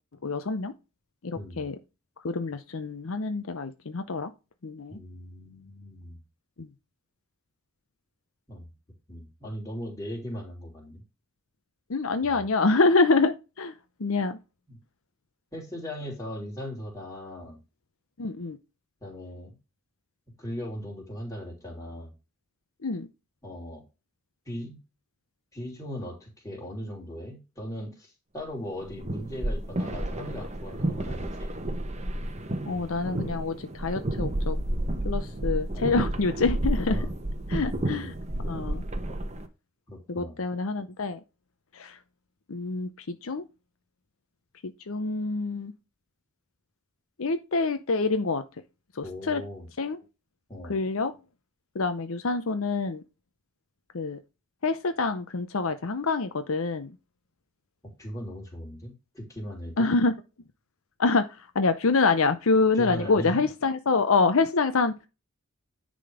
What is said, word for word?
뭐 여섯 명 음. 이렇게 그룹 레슨 하는 데가 있긴 하더라 동네에. 음. 음. 아 그렇군요. 아니 너무 내 얘기만 한 것 같네. 음 아니야, 음. 아니야. 아니야. 음. 헬스장에서 유산소랑 음음. 그다음에 근력 운동도 좀 한다 그랬잖아. 음. 어 비 비중은 어떻게 어느 정도 해? 너는 따로 뭐 어디 문제가 있거나 아직 허리가 아프거나 그런 건 아니지? 어 나는 그냥 오직 다이어트 목적 플러스 체력 유지. 어. 그것 그렇구나. 때문에 하는데 음 비중? 비중 일 대 일 대 일 인 것 같아. 그래서 오. 스트레칭, 어. 근력 그다음에 유산소는 그 헬스장 근처가 이제 한강이거든. 어 뷰가 너무 좋은데? 듣기만 해도. 아니야 뷰는 아니야. 뷰는 뷰는 아니고 이제 아니야? 헬스장에서 어 헬스장에서 한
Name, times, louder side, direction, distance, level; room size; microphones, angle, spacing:
voice 1, 0.2-0.7 1.2-1.7 2.2-4.3 4.6-5.0 6.6-6.7 11.9-13.7 14.0-14.4 18.2-18.6 22.8-23.1 32.7-34.6 35.0-37.0 37.5-38.1 38.4-38.8 40.1-41.2 41.7-42.0 42.5-43.4 44.6-45.7 47.2-48.4 48.9-49.4 49.8-50.0 50.7-51.1 51.7-53.0 53.9-54.2 54.6-57.0 59.8-60.1 61.0-64.9, left 3 dB, 65° left, 0.7 m, -26 dB
voice 2, 1.3-1.7 4.9-6.2 8.5-8.7 9.1-11.0 12.3-12.4 14.7-14.8 15.5-17.6 19.0-19.5 20.4-22.1 23.4-23.8 24.5-24.8 25.5-31.5 35.7-36.0 36.9-37.1 37.6-38.1 39.9-40.4 49.0-49.7 50.5-50.8 58.0-59.9 62.7-63.4, equal, 15° left, 3.3 m, -38 dB
sound 1, 28.7-39.5, right 1 dB, 30° right, 1.0 m, -31 dB
10.0 x 3.8 x 5.0 m
head